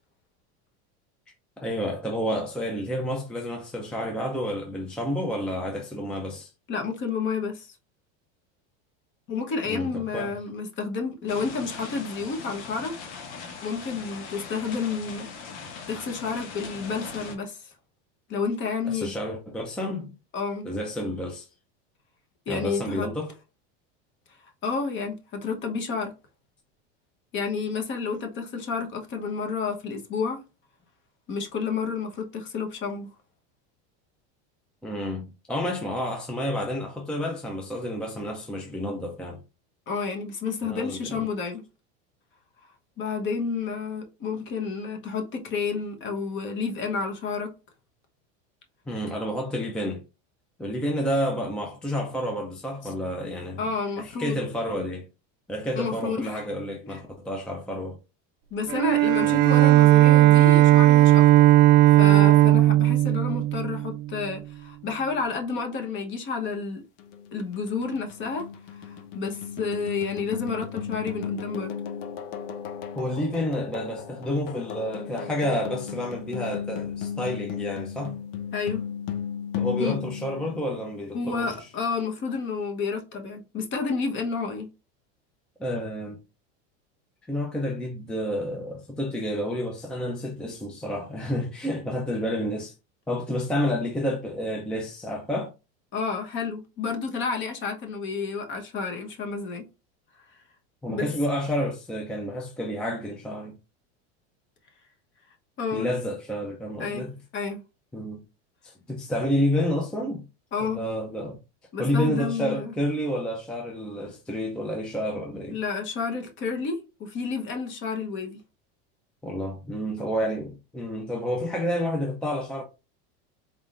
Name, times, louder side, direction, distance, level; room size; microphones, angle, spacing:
voice 1, 1.6-6.5 9.6-10.3 18.8-20.1 20.6-21.5 22.5-23.3 34.8-39.4 40.6-41.3 48.9-50.0 50.6-53.7 54.0-55.1 55.5-58.0 59.2-59.4 72.9-78.2 79.6-81.7 85.6-86.2 87.3-92.7 93.1-95.5 100.8-103.6 105.7-107.1 107.9-108.2 108.6-110.2 110.6-111.4 111.8-115.6 119.2-122.6, equal, 5° left, 0.4 m, -30 dB
voice 2, 6.7-7.7 9.3-13.0 13.6-15.3 15.9-17.7 18.3-19.1 20.3-20.7 22.5-23.1 24.6-26.1 27.3-30.4 31.3-33.1 39.9-41.6 43.0-47.5 52.8-52.9 53.6-54.4 55.8-56.4 56.8-57.0 58.5-61.3 62.0-66.8 67.3-68.5 68.9-71.7 78.5-78.9 79.8-80.0 81.1-84.7 95.9-99.6 100.9-101.1 105.6-105.9 106.8-107.1 107.3-107.6 110.5-110.8 111.7-112.7 115.5-118.4, left 5 dB, 35° left, 1.0 m, -30 dB
sound 1, 11.3-17.4, left 5 dB, 85° left, 1.3 m, -40 dB
Bowed string instrument, 58.7-64.2, right 15 dB, 45° right, 0.5 m, -17 dB
sound 2, 67.0-81.2, left 8 dB, 55° left, 0.7 m, -35 dB
4.2 x 3.6 x 2.5 m
supercardioid pair, 145°, 33 cm